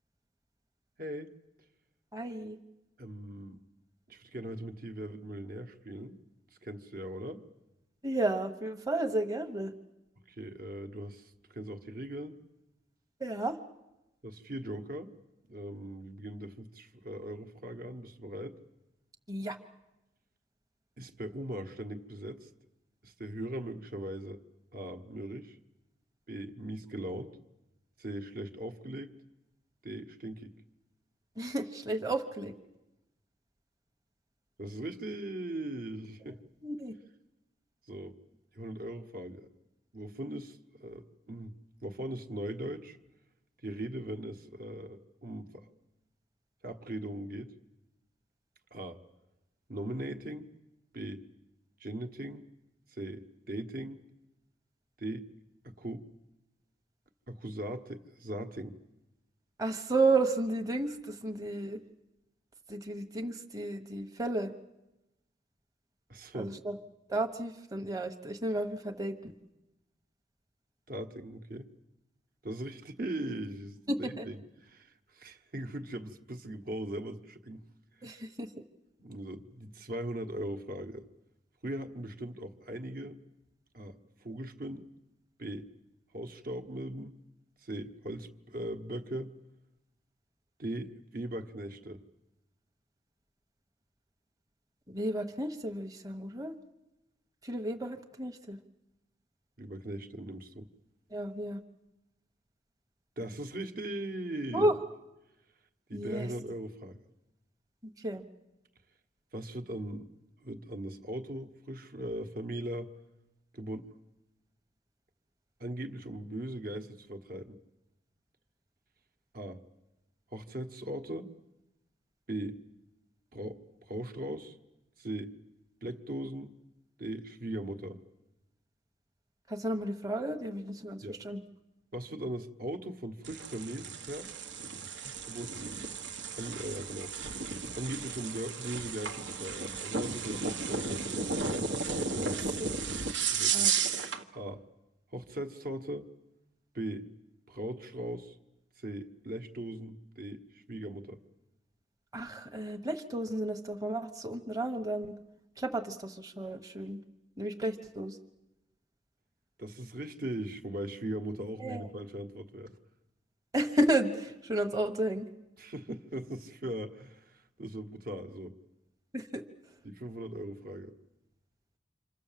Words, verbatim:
Hey, Hi. ähm, ich würde gerne heute mit dir Wer wird Millionär spielen. Das kennst du ja, oder? Ja, auf jeden Fall, sehr gerne. Okay, äh, du hast, du kennst auch die Regeln. Ja. Du hast vier Joker. Ähm, wir beginnen mit der fünfzig-Euro-Frage an. Bist du bereit? Ja. Ist bei Oma ständig besetzt? Ist der Hörer möglicherweise A. mürrisch, B. mies gelaunt, C. schlecht aufgelegt, D. stinkig? Schlecht aufgelegt. Das ist richtig! So, die hundert-Euro-Frage. Wovon ist, äh, hm, wovon ist Neudeutsch die Rede, wenn es äh, um Ver Verabredungen geht? A. Nominating. B. Geniting. C. Dating. D. Akku Accusating. Ach so, das sind die Dings, das sind die, das sind die, die Dings, die, die Fälle. Also Achso, statt Dativ, dann ja, ich, ich nehme auf jeden Fall Daten. Dating, okay. Das ist richtig. Das ist Dating. Gut, ich habe es ein bisschen gebraucht, selber zu checken. So, die zweihundert-Euro-Frage. Früher hatten bestimmt auch einige A. Vogelspinnen, B. Hausstaubmilben, C. Holzböcke, D. Weberknechte. Weber Knechte, würde ich sagen, oder? Viele Weber hatten Knechte. Weberknechte nimmst du. Ja, ja. Das ist richtig! Oh, Die yes. dreihundert-Euro-Frage. Okay. Was wird an, wird an das Auto Frischvermähler gebunden? Angeblich, um böse Geister zu vertreiben. A. Hochzeitsorte. B. Brau Braustrauß. C. Bleckdosen. D. Schwiegermutter. Kannst du nochmal die Frage? Die habe ich nicht so ganz Ja. verstanden. Was wird an das Auto von frisch Vermählter gebunden? An, äh, ja, genau. Angeblich, um bö- böse Geister zu vertreiben. Also was ist jetzt Hochzeitstorte? Also A. Hochzeitstorte. B. Brautstrauß. C. Blechdosen. D. Schwiegermutter. Ach, äh, Blechdosen sind das doch. Man macht es so unten ran und dann klappert es doch so scho- schön. Nämlich Blechdosen. Das ist richtig, wobei Schwiegermutter auch nie eine Ja. falsche Antwort wäre. Schön ans Auto hängen. Das ist für, das ist brutal. So, die fünfhundert-Euro-Frage.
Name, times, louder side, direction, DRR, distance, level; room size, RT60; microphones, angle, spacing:
voice 1, 1.0-1.3 3.0-3.6 4.1-6.1 6.6-7.4 10.3-12.4 14.2-15.1 15.5-18.6 21.0-22.5 23.0-24.4 24.7-25.6 26.3-27.3 28.0-29.1 29.8-30.5 34.6-36.4 37.9-38.1 38.5-39.5 39.9-41.5 41.8-43.0 43.6-45.7 46.6-47.5 48.7-49.0 49.7-50.5 50.9-51.2 51.8-52.4 52.9-54.0 55.0-55.3 55.6-56.1 57.3-58.7 66.1-66.5 70.9-71.7 72.4-74.4 74.6-77.6 78.0-78.2 79.0-81.1 81.6-83.2 83.7-84.9 85.4-85.7 86.1-87.2 87.6-89.3 90.6-92.0 99.6-100.7 103.2-104.7 105.9-107.0 109.3-110.1 110.4-112.9 113.5-113.9 115.6-117.6 119.3-119.6 120.3-121.3 122.3-122.6 123.3-124.6 125.0-125.3 125.8-126.5 127.0-128.0 131.0-131.2 131.9-134.3 135.3-135.7 136.3-137.1 137.7-141.2 142.0-142.8 143.3-143.7 144.3-144.6 145.1-146.1 146.7-147.0 147.5-148.4 148.8-151.2 159.6-162.7 165.6-168.6 169.8-170.9, right 1 dB, 55° right, 6 dB, 1.4 m, -39 dB
voice 2, 2.1-2.6 8.0-9.7 13.2-13.6 19.3-19.6 31.4-32.5 36.6-36.9 59.6-61.8 62.7-64.5 66.3-66.8 67.1-69.3 73.9-74.3 78.0-78.5 94.9-96.5 97.4-98.6 101.1-101.6 104.5-104.7 105.9-106.3 108.0-108.2 129.5-131.4 142.6-142.7 143.5-143.7 152.1-155.1 155.6-157.0 157.4-158.2 161.6-161.9 163.5-165.2 169.1-169.4, right 1 dB, 20° right, 3 dB, 1.1 m, -32 dB
sound 1, 133.2-144.2, right 5 dB, 90° right, 1.6 m, -34 dB
28.0 x 25.5 x 7.5 m, 0.96 s
head